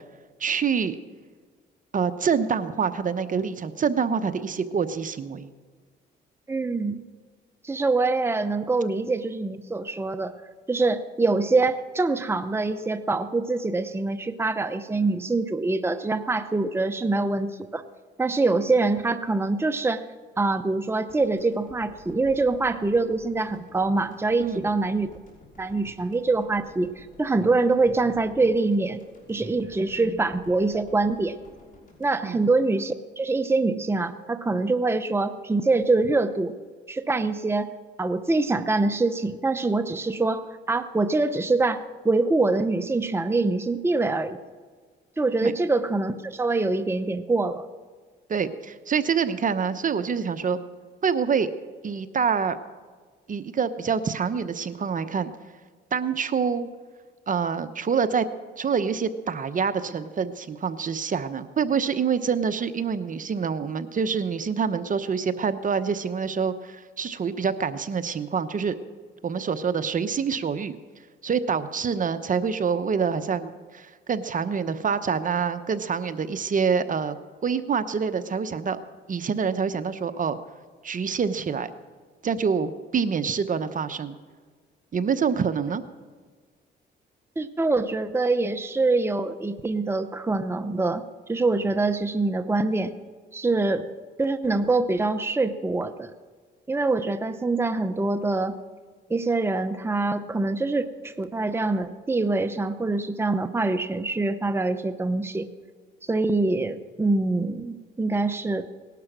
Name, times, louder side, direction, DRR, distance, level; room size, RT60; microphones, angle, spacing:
voice 1, 0.4-1.0 1.9-5.5 24.4-24.6 32.2-32.4 45.4-45.5 48.3-50.6 51.0-51.5 51.8-52.6 53.3-55.3 55.9-56.7 57.3-58.2 58.6-68.8 69.2-70.8 71.2-77.2 77.4-78.8 79.1-80.4 80.8-81.7 82.2-84.2 84.9-85.8, right 6 dB, 40° right, 11 dB, 0.9 m, -26 dB
voice 2, 6.5-7.0 7.6-10.3 10.7-17.8 18.2-20.0 20.4-25.1 25.6-29.0 29.3-31.4 32.0-36.6 36.9-37.7 38.0-44.4 45.2-47.7 87.4-91.0 91.3-92.9 93.3-93.9 94.2-96.1 96.7-98.6 99.1-105.5 106.0-108.7, right 3 dB, 10° right, 9 dB, 0.8 m, -24 dB
sound 1, 21.1-33.3, left 1 dB, 45° left, 5.8 m, -52 dB
19.0 x 12.0 x 6.1 m, 1.5 s
cardioid pair, 90°, 20 cm